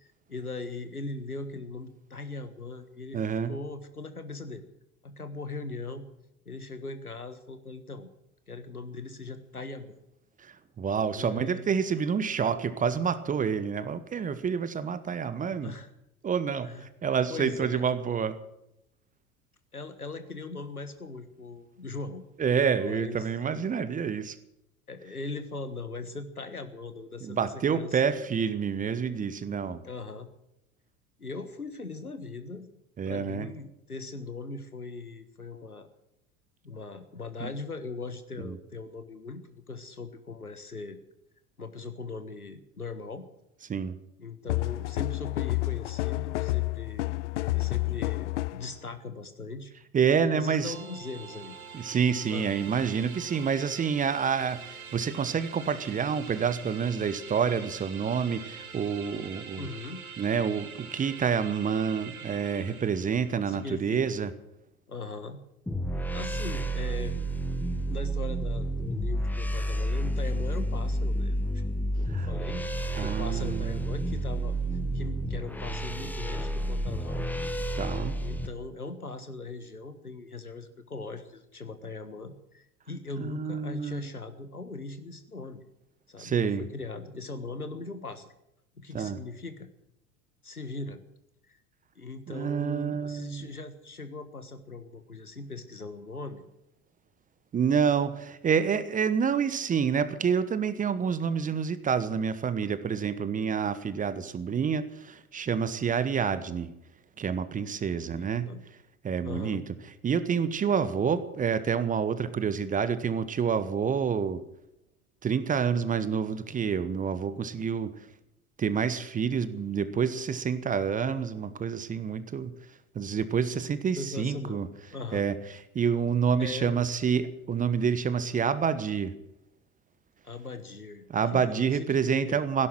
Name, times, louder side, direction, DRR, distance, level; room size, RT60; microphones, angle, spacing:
voice 1, 0.3-3.2 3.5-4.6 5.0-6.0 6.4-8.1 8.5-10.0 11.1-11.7 15.6-15.9 16.6-17.8 19.7-22.2 22.8-23.5 24.9-28.2 29.8-30.3 31.2-32.7 33.0-35.9 36.6-41.0 41.6-43.3 44.2-47.1 47.5-49.7 50.3-51.6 52.3-52.5 59.5-60.0 63.5-64.0 64.9-65.4 66.1-67.2 67.7-71.6 72.0-74.6 74.9-77.3 78.2-85.6 86.1-88.3 88.8-89.7 90.4-91.0 91.5-91.6 91.9-96.4 108.1-108.6 109.2-109.6 124.0-124.6 124.9-125.3 126.4-126.7 130.2-131.1 131.3-132.4, left 3 dB, 85° left, 10 dB, 1.5 m, -40 dB
voice 2, 3.1-3.5 10.4-15.7 16.2-18.4 22.4-24.4 27.2-29.8 33.0-33.5 37.4-37.5 38.4-38.6 43.7-44.0 49.9-50.7 51.7-59.7 60.2-64.3 72.1-72.3 72.9-73.8 77.8-78.1 83.2-84.0 86.2-86.6 88.9-89.2 92.3-93.5 97.5-106.7 107.2-108.5 109.0-109.6 110.0-114.4 115.2-118.1 118.6-122.5 122.9-124.7 125.1-125.3 125.7-129.1 131.1-132.7, right 6 dB, 20° right, 14 dB, 1.0 m, -28 dB
sound 1, 44.5-48.7, left 20 dB, 55° left, 0.5 m, -29 dB
sound 2, 50.7-63.8, right 6 dB, 70° right, 2.6 m, -45 dB
sound 3, 65.7-78.5, right 1 dB, 5° left, 1.3 m, -30 dB
17.0 x 11.0 x 7.6 m, 0.84 s
figure-of-eight pair, 80°, 43 cm